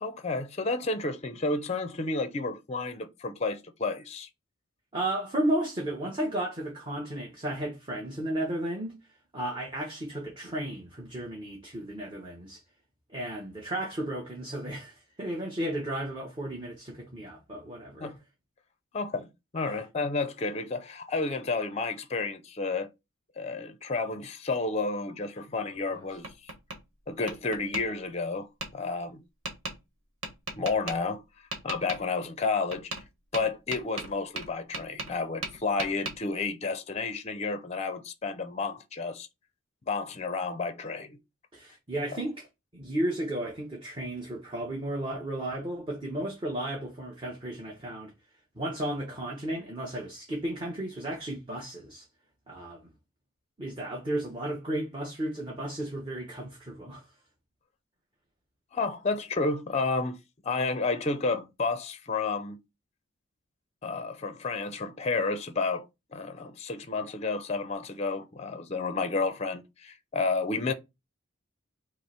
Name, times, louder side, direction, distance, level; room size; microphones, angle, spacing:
voice 1, 0.0-4.3 18.0-18.1 18.9-19.3 19.5-22.9 23.4-26.3 27.1-29.2 30.6-31.2 31.6-32.9 33.3-39.3 39.9-41.2 58.7-60.2 60.4-62.6 63.8-65.9 66.1-70.7, left 3 dB, 30° left, 0.4 m, -31 dB
voice 2, 4.9-9.0 9.3-12.6 13.1-18.1 19.7-19.8 41.5-42.3 42.7-48.1 48.6-52.1 52.5-52.8 53.6-57.0, right 1 dB, 20° right, 0.8 m, -33 dB
Tap, 25.8-26.8 27.3-27.8 28.6-28.7 29.5-29.8 30.2-31.0 31.5-32.0 32.7-33.1 33.3-35.2 35.4-36.2, right 2 dB, 60° right, 1.3 m, -36 dB
5.4 x 2.0 x 4.2 m
head